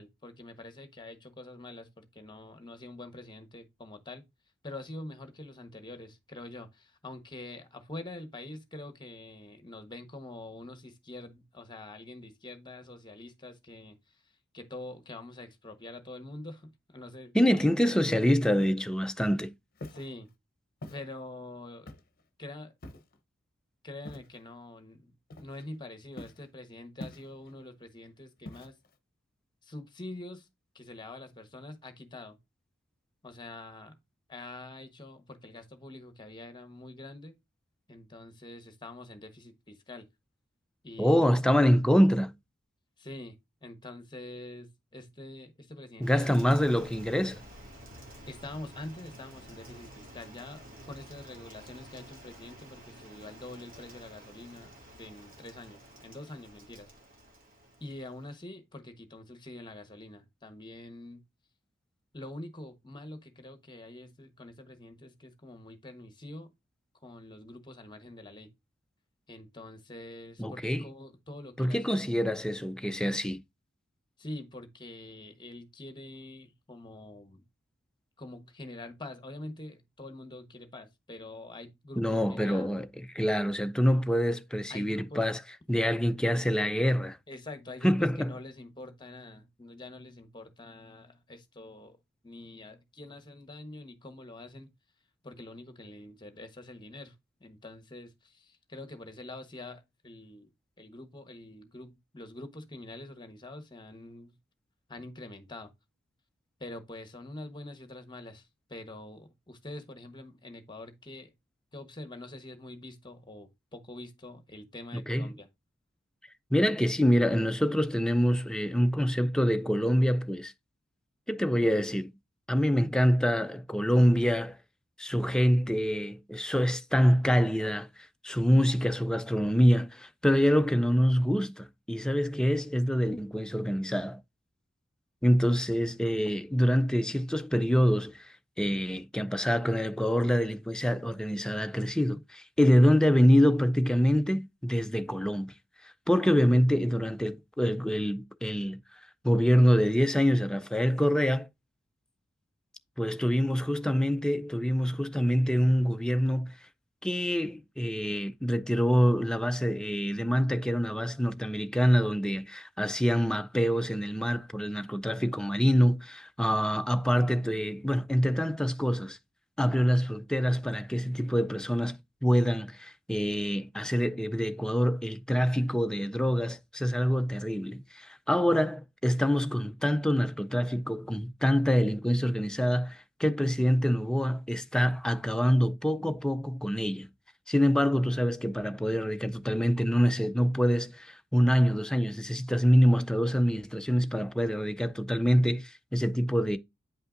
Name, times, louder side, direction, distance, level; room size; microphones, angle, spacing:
voice 1, 0.0-4.2 4.6-14.2 14.5-18.2 19.9-20.3 20.9-21.9 22.4-22.7 23.8-25.1 25.4-28.7 29.6-30.5 30.7-32.4 33.2-33.9 34.3-37.4 37.9-40.1 40.8-41.3 43.0-43.4 43.6-46.5 48.3-56.9 57.8-61.2 62.1-66.5 67.0-68.5 69.3-72.0 74.2-77.4 78.2-82.7 84.7-85.2 87.3-92.0 92.2-94.7 95.2-97.1 97.4-100.5 100.8-104.3 104.9-105.7 106.6-111.3 111.7-115.5, left 2 dB, 25° left, 1.1 m, -45 dB
voice 2, 17.3-19.5 41.0-42.3 46.0-47.4 70.4-70.8 71.6-73.4 82.0-85.4 85.7-87.2 87.8-88.3 115.1-115.3 116.5-120.5 121.3-122.1 122.5-124.6 125.0-134.2 135.2-145.5 145.8-148.8 149.2-151.5 153.0-156.6 157.0-169.2 169.6-172.0 172.2-187.1 187.5-196.6, equal, 5° left, 0.4 m, -26 dB
Walk footsteps, 19.8-20.1 20.8-21.0 21.9-22.2 22.8-23.2 24.0-24.4 25.3-25.8 26.2-26.5 27.0-27.5 28.5-28.9, left 1 dB, 50° left, 0.8 m, -44 dB
Rain, 46.0-58.4, right 1 dB, 45° right, 2.3 m, -51 dB
9.3 x 5.4 x 2.5 m
head